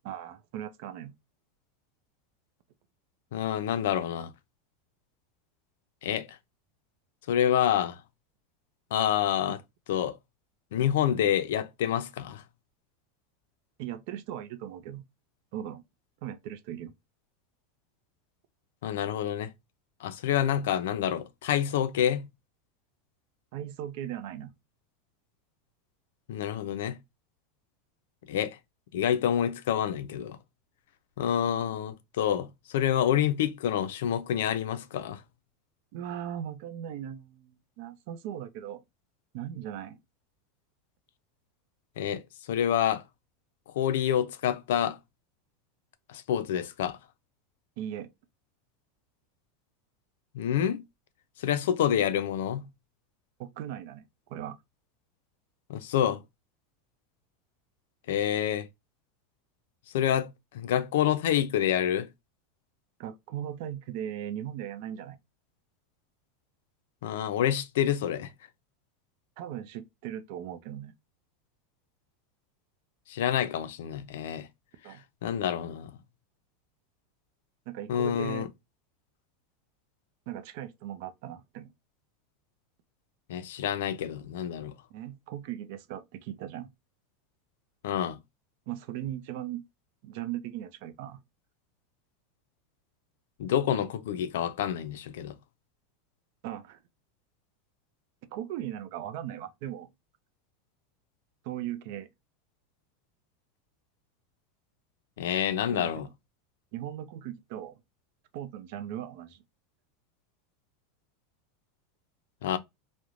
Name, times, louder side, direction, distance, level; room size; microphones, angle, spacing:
voice 1, 0.0-1.1 9.5-9.6 13.8-15.0 15.5-15.8 16.2-16.9 23.5-24.5 35.9-38.8 39.3-40.0 47.8-48.1 53.4-54.0 54.3-54.6 63.0-65.2 69.4-70.9 74.8-75.0 77.7-78.5 80.3-81.7 84.9-86.7 88.7-89.6 90.0-91.2 96.4-96.8 98.3-99.9 101.4-102.1 105.7-106.1 106.7-107.8 108.3-109.4, right 11 dB, 55° right, 0.4 m, -38 dB
voice 2, 3.3-4.3 6.0-6.4 7.3-8.0 8.9-9.6 9.9-10.2 10.7-12.4 18.8-19.5 20.0-22.3 26.3-27.0 28.3-28.6 28.9-30.4 31.2-35.2 42.0-42.2 42.5-43.0 43.7-45.0 46.1-47.0 50.3-50.8 51.4-52.7 55.7-56.2 58.1-58.7 59.9-62.1 67.0-68.3 73.1-74.5 75.2-75.9 77.9-78.5 83.3-84.7 87.8-88.2 93.4-95.4 105.2-106.1 112.4-112.6, left 10 dB, 85° left, 0.4 m, -28 dB
2.4 x 2.0 x 2.9 m
supercardioid pair, 165°, 0 cm